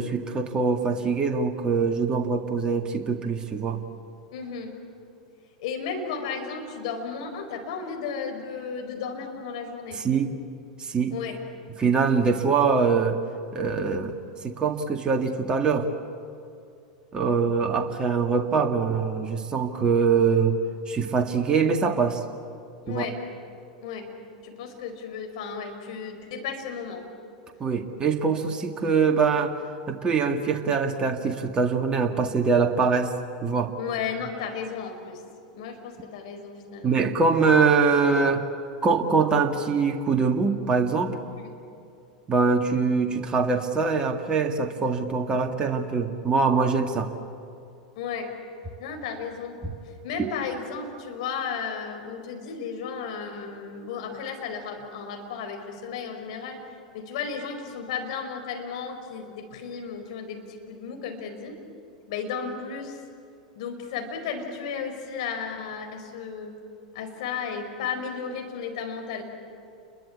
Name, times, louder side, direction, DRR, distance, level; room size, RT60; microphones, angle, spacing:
voice 1, 0.0-3.8 9.9-10.3 10.8-11.1 11.8-13.2 13.5-14.2 14.4-15.9 17.1-20.6 20.9-22.2 22.9-23.1 27.6-29.5 29.9-33.1 33.4-33.7 36.8-38.4 38.8-41.2 42.3-47.1, right 5 dB, 25° right, 3 dB, 2.0 m, -23 dB
voice 2, 4.3-4.8 5.6-10.0 11.1-11.4 22.9-23.2 23.8-24.1 24.4-27.0 33.8-35.2 35.5-37.0 41.4-41.5 47.9-48.3 48.8-49.6 50.0-56.6 56.9-61.6 62.1-63.0 63.5-66.6 66.9-69.2, left 6 dB, 60° left, 5 dB, 4.9 m, -34 dB
29.5 x 23.0 x 8.4 m, 2.5 s
hypercardioid pair, 90°, 4 cm